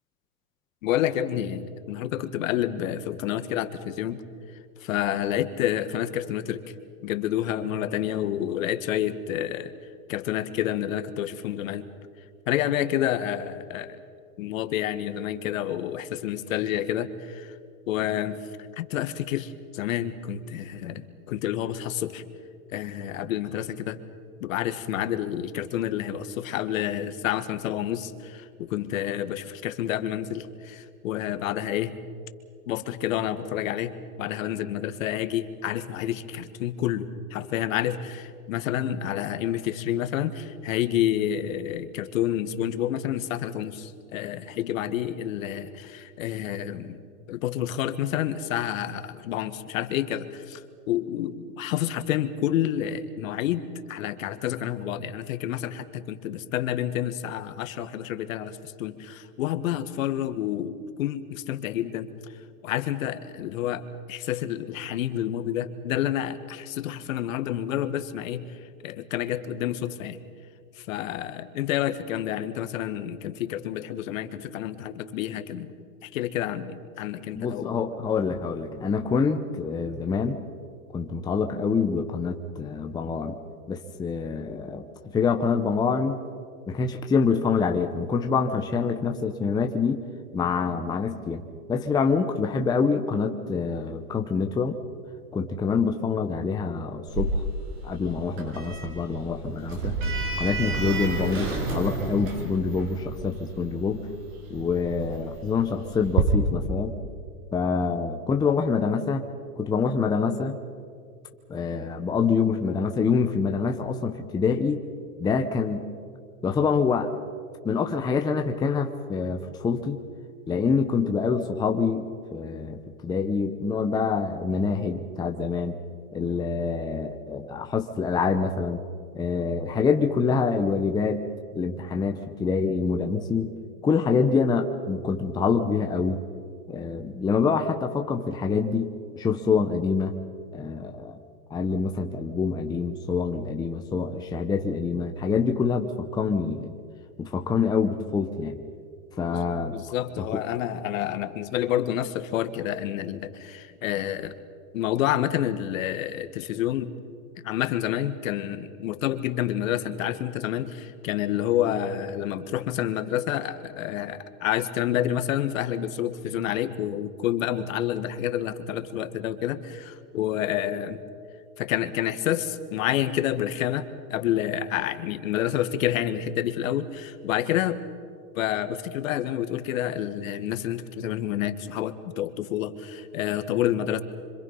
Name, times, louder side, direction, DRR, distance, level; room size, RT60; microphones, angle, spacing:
voice 1, 0.8-4.2 4.8-6.6 7.0-9.7 10.1-11.8 12.5-14.0 14.4-17.5 17.9-18.4 18.8-22.2 22.7-24.0 24.4-31.9 32.7-33.9 34.2-47.0 47.3-50.6 50.9-62.1 62.6-68.4 68.8-70.2 70.8-75.7 76.0-77.7 149.3-149.4 149.7-154.3 154.7-156.9 157.4-171.0 171.6-177.8 178.3-184.0, left 11 dB, 60° left, 10 dB, 1.6 m, -29 dB
voice 2, 77.4-80.4 80.9-83.3 83.7-84.9 85.1-86.2 86.7-90.0 90.3-91.4 91.7-94.8 95.3-97.3 97.8-99.9 100.4-104.0 104.5-107.0 107.5-109.2 109.6-110.6 111.5-114.8 115.2-115.8 116.4-117.1 117.6-120.0 120.5-122.1 122.3-125.8 126.1-128.8 129.1-131.2 131.5-133.5 133.8-136.2 136.7-140.2 140.5-141.2 141.5-146.8 147.2-148.6 149.2-149.8 150.3-150.4, left 5 dB, 10° left, 4 dB, 0.8 m, -26 dB
Sliding door, 97.1-106.2, right 4 dB, 55° right, 6.5 m, -31 dB
26.0 x 25.5 x 5.6 m, 2.2 s
hypercardioid pair, 140°, 46 cm